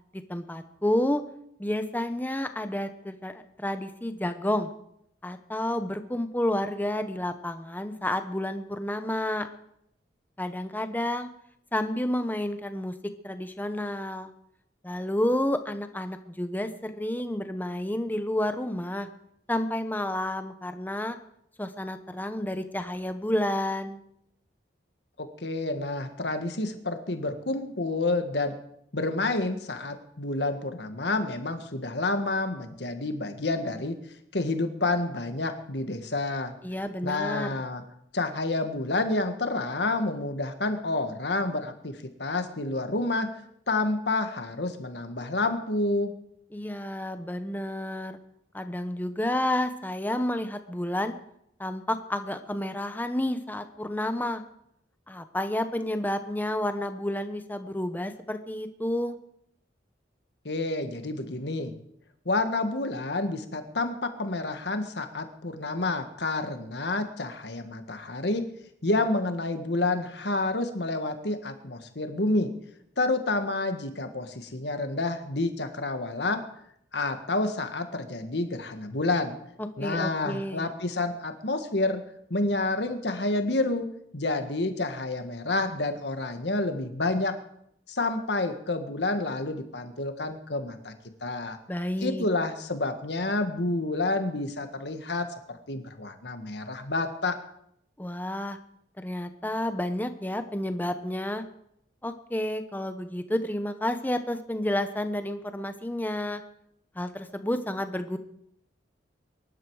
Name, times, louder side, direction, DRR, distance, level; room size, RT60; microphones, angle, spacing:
voice 1, 0.3-1.2 1.6-4.7 5.2-9.5 10.4-11.3 11.7-12.9 13.2-14.3 14.8-19.1 19.5-21.2 21.6-24.0 36.6-37.5 46.5-48.2 48.5-51.1 51.6-54.4 55.1-59.2 79.6-80.7 91.7-92.2 98.0-98.6 99.0-101.4 102.0-106.4 106.9-108.2, left 1 dB, 10° left, 9 dB, 0.9 m, -30 dB
voice 2, 25.2-28.5 28.9-34.0 34.3-36.5 37.0-37.8 38.1-43.3 43.7-46.1 60.4-61.7 62.2-68.4 68.8-72.5 73.0-76.4 76.9-79.4 79.8-82.0 82.3-87.3 87.9-90.9 91.2-91.6 92.0-97.4, left 2 dB, 70° left, 7 dB, 1.6 m, -29 dB
22.5 x 11.5 x 4.8 m, 0.74 s
head